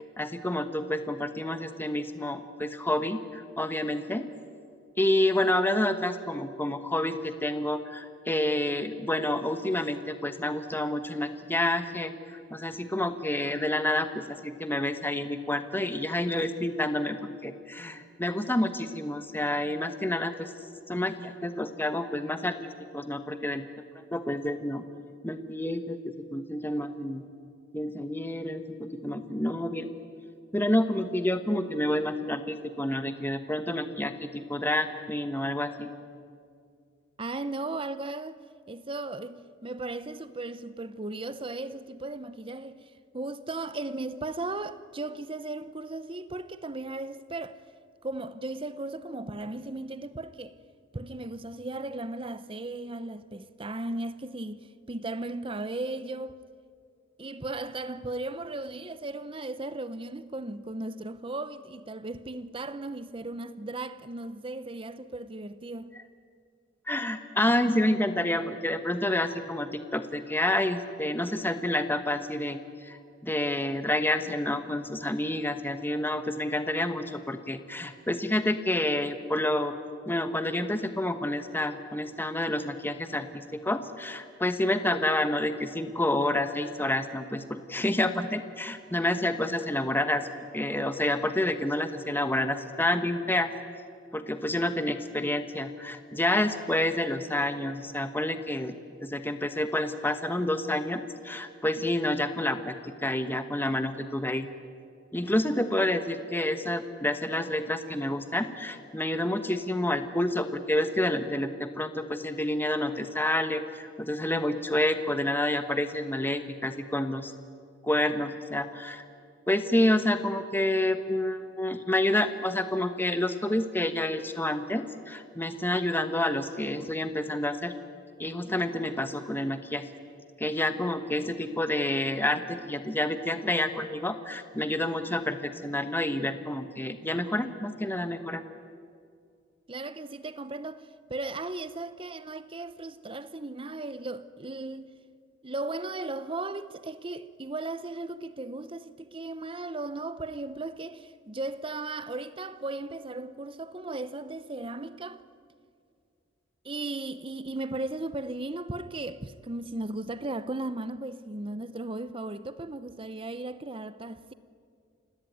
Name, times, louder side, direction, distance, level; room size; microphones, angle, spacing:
voice 1, 0.0-4.3 5.0-20.5 20.9-23.6 23.9-24.8 25.2-27.2 27.7-29.9 30.5-35.9 66.9-79.7 80.0-90.3 90.5-93.5 94.1-98.7 99.0-102.8 103.0-104.5 105.1-117.3 117.8-119.0 119.5-127.7 128.2-129.8 130.4-138.4, left 1 dB, 10° left, 1.2 m, -29 dB
voice 2, 37.2-38.4 38.7-47.6 48.0-50.6 50.9-56.4 57.2-65.9 139.7-140.8 141.1-144.9 145.4-155.2 156.6-164.3, right 2 dB, 30° right, 0.8 m, -36 dB
29.5 x 17.5 x 9.4 m
head